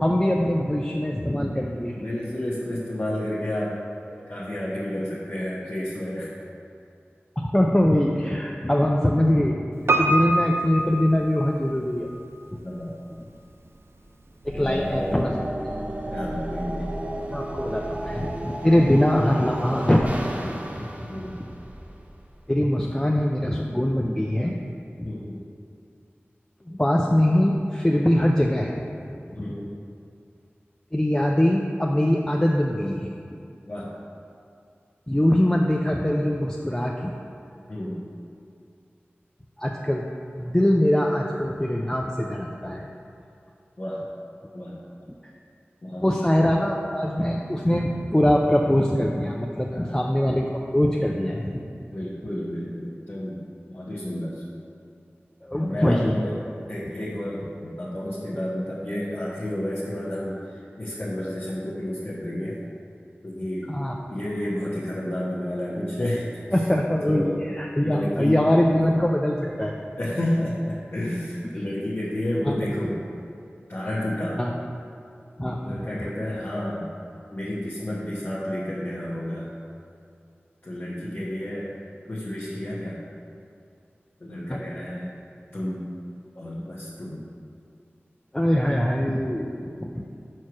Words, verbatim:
हम भी अपने भविष्य में इस्तेमाल करेंगे। बिल्कुल, इसको इस्तेमाल करके आप काफ़ी आगे भी बढ़ सकते हैं रेस में। वही, अब हम समझ गए कि दिल में एक्सीलेटर देना भी बहुत ज़रूरी है। एक लाइन है थोड़ा सा, मैं आपको बताता हूँ। तेरे बिना हर लम्हा, तेरी मुस्कान ही मेरा सुकून बन गई है, पास नहीं फिर भी हर जगह है, तेरी यादें अब मेरी आदत बन गई है। यूं ही मत देखा कर यूं मुस्कुरा के, आजकल दिल मेरा आजकल तेरे नाम से धड़कता है। वो शायरा ना आज मैं उसने पूरा प्रपोज कर दिया, मतलब सामने वाले को अप्रोच कर दिया है। बिल्कुल बिल्कुल, बहुत ही सुंदर। एक एक और बताता हूँ, उसके बाद मतलब ये आखिरी होगा, इसके बाद हम इस कन्वर्सेशन को क्लोज कर देंगे, क्योंकि हाँ ये ये बहुत ही खतरनाक होने वाला है कुछ ये ये हमारे जीवन को बदल सकता है। लड़की कहती है वो देखो तारा टूटा, हाँ लड़का कहता है हाँ मेरी किस्मत भी साथ लेकर गया होगा। तो लड़की कहती है कुछ विश किया क्या? तो लड़का कह रहा है तुम और बस तुम। हाय हाय हाय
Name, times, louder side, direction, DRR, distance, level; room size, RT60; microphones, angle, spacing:
voice 1, 0.0-2.0 7.4-12.1 14.4-15.3 17.3-20.6 22.5-24.6 25.0-25.1 26.7-28.8 29.3-29.5 30.9-33.1 35.1-37.1 39.6-40.1 40.3-42.9 46.0-51.6 55.4-56.2 63.7-64.0 66.5-69.7 72.5-72.6 72.8-72.9 74.4-74.5 75.4-75.9 84.5-84.6 88.3-90.0, left 1 dB, 15° left, 0 dB, 0.4 m, -22 dB
voice 2, 1.9-3.8 4.1-6.3 12.6-13.0 14.6-15.2 16.1-16.9 21.1-21.4 25.0-25.4 29.3-29.7 33.7-33.9 37.7-38.0 43.8-44.0 44.5-44.8 45.8-46.5 49.7-49.9 51.9-54.4 55.6-56.4 56.7-62.6 63.2-63.7 64.1-66.7 67.0-67.6 67.8-68.4 70.0-73.0 73.7-74.4 75.6-76.9 77.3-79.5 80.6-81.8 82.1-83.0 84.2-85.1 85.5-85.9 86.3-87.2, left 1 dB, 50° left, -7 dB, 1.0 m, -31 dB
Piano, 9.9-11.9 12.2-12.3, right 1 dB, 70° right, 0.5 m, -24 dB
sound 1, 14.4-22.6, right 1 dB, 35° right, 0.6 m, -33 dB
4.6 x 4.5 x 6.0 m, 2.5 s
wide cardioid pair, 50°, 4 cm